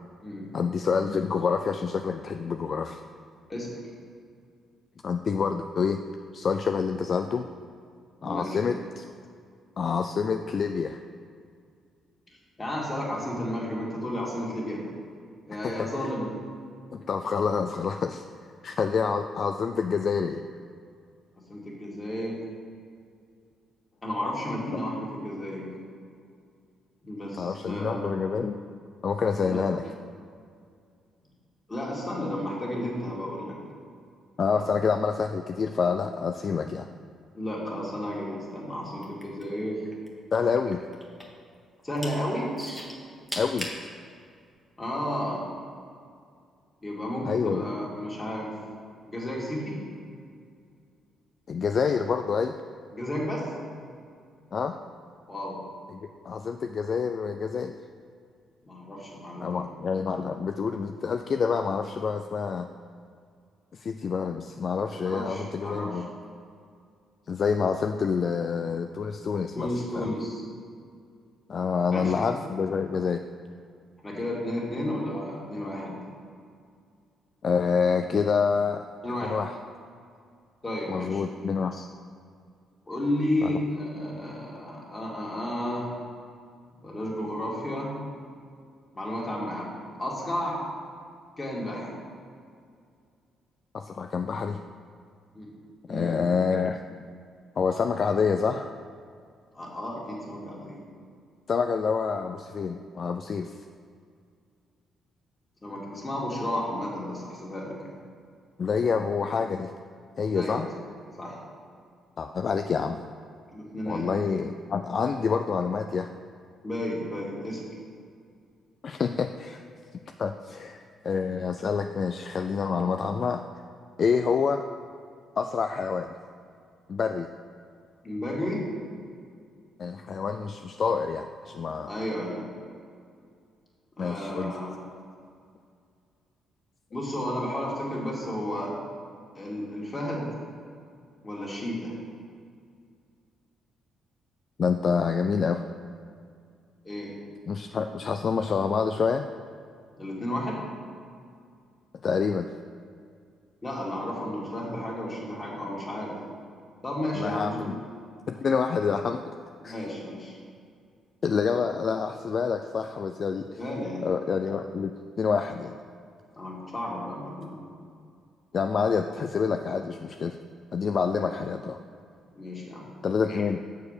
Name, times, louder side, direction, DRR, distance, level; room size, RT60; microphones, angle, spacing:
voice 1, 0.5-3.0 5.0-6.0 6.3-7.5 8.2-9.0 9.8-11.0 15.6-15.9 17.1-18.2 18.6-20.4 27.4-28.6 29.0-29.8 34.4-36.9 40.3-40.8 43.4-43.7 47.2-47.7 51.5-52.5 54.5-54.8 55.9-57.7 59.4-62.7 63.7-66.1 67.3-70.1 71.5-73.2 77.4-78.9 79.2-79.6 80.9-81.9 83.4-83.5 93.7-94.6 95.9-96.8 97.6-98.7 101.5-103.6 108.6-109.7 110.2-110.7 112.2-113.0 113.9-116.1 118.8-119.6 120.2-123.4 124.0-124.6 125.4-126.1 126.9-127.3 129.8-131.9 134.0-134.6 144.6-145.6 147.5-149.2 152.0-152.5 157.1-157.8 158.3-159.4 159.6-159.8 161.2-163.6 164.0-165.7 168.5-170.4 170.7-171.8 173.0-173.6, left 5 dB, 50° left, 6 dB, 0.3 m, -27 dB
voice 2, 8.2-8.6 12.6-14.8 15.5-16.3 21.5-22.4 24.0-25.7 27.0-28.1 29.4-29.6 31.7-33.6 34.6-34.7 37.3-39.8 41.8-42.5 44.8-45.4 46.8-48.5 49.0-49.8 52.9-53.5 55.3-55.6 58.6-59.6 64.9-66.0 69.6-70.4 71.9-72.3 74.0-76.0 79.0-79.4 80.6-81.2 82.9-85.9 86.8-87.9 89.0-89.7 90.0-90.6 91.4-91.9 95.3-95.5 95.9-96.2 99.5-100.8 105.6-107.9 110.3-110.7 111.2-111.4 113.5-114.1 116.6-117.6 128.0-128.6 131.9-132.4 134.0-134.8 136.9-138.7 139.3-140.3 141.2-141.9 146.8-147.2 150.0-150.6 153.6-156.1 156.8-157.5 159.6-160.4 163.6-164.0 166.4-167.6 171.1-171.3 172.4-172.9, left 1 dB, 25° left, -3 dB, 2.1 m, -32 dB
sound 1, 38.9-40.1 40.3-41.4 41.8-42.1 42.6-43.8 44.5-44.6, equal, 5° left, 1.3 m, -37 dB
6.6 x 4.8 x 6.5 m, 2.3 s
cardioid pair, 90°, 0 cm